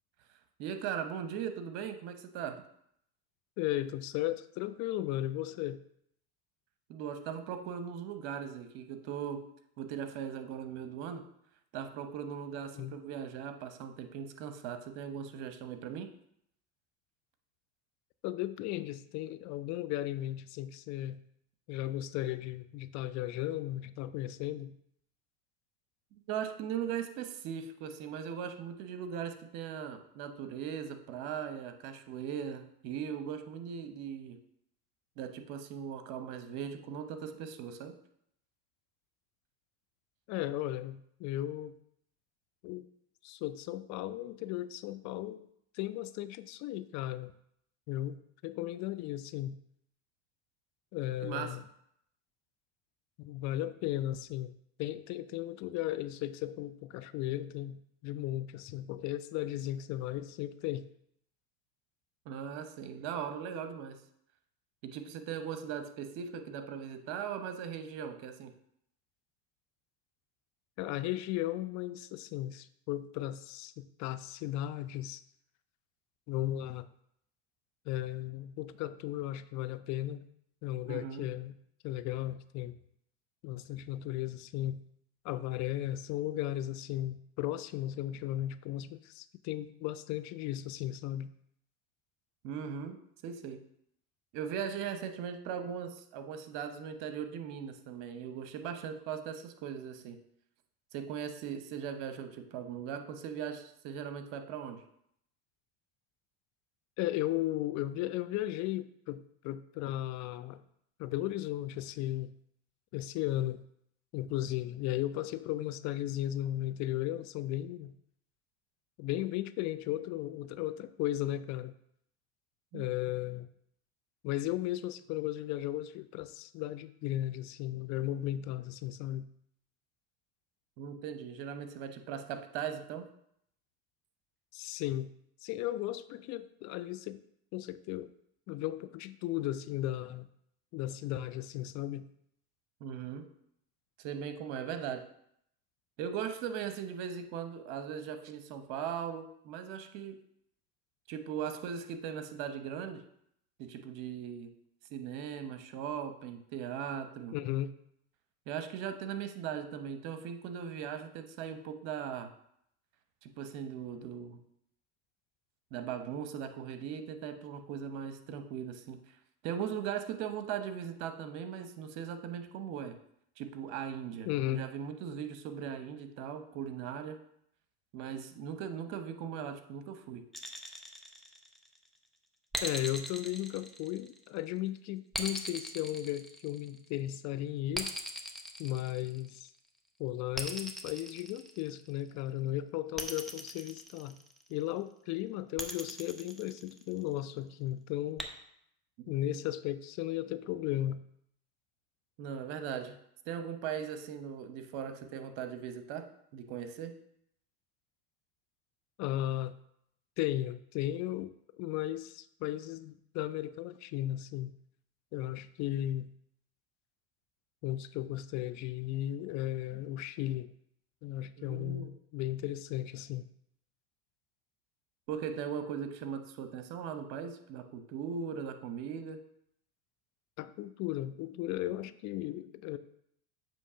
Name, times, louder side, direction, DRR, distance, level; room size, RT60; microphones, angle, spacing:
voice 1, 0.6-2.6 6.9-9.4 9.8-11.2 11.7-16.1 26.3-34.4 35.2-37.9 51.2-51.6 62.3-64.0 64.8-68.5 80.8-81.3 92.4-93.0 93.2-93.6 94.3-100.2 100.9-104.8 122.7-122.9 130.8-133.1 142.8-143.3 144.0-145.1 146.0-150.2 151.1-153.0 153.6-154.5 154.9-157.4 158.5-162.3 163.2-164.4 165.7-169.0 169.4-172.9 173.4-177.2 177.9-180.2 199.0-199.1 202.2-203.0 203.3-206.9 221.4-221.9 225.1-229.2, right 8 dB, 70° right, 8 dB, 0.9 m, -39 dB
voice 2, 3.6-5.8 12.7-13.0 18.2-21.2 21.7-24.7 40.3-41.8 42.6-42.9 43.2-45.4 45.7-47.3 47.9-48.2 48.4-49.6 50.9-51.6 53.2-54.5 54.8-60.9 70.8-75.2 76.3-76.9 77.9-80.3 80.6-81.5 81.8-82.7 83.4-84.8 85.2-91.3 107.0-110.6 111.0-112.3 112.9-113.6 114.1-117.9 119.0-121.8 122.7-123.5 124.2-129.3 134.5-135.1 135.4-137.2 137.5-138.1 138.5-140.3 140.7-142.1 157.3-157.7 174.3-174.7 182.6-187.9 188.6-189.5 190.0-194.2 194.5-198.2 199.1-201.0 209.0-209.6 210.2-214.5 215.1-216.1 217.6-220.5 221.0-223.2 230.4-232.8, left 14 dB, 55° left, 13 dB, 0.5 m, -35 dB
sound 1, 180.3-181.8 182.5-184.4 185.1-186.9 187.7-189.5 190.3-192.0 193.0-194.5 195.6-197.1 198.2-198.3, equal, ahead, 0.9 m, -40 dB
7.5 x 3.0 x 5.6 m, 0.71 s
supercardioid pair, 95°, 34 cm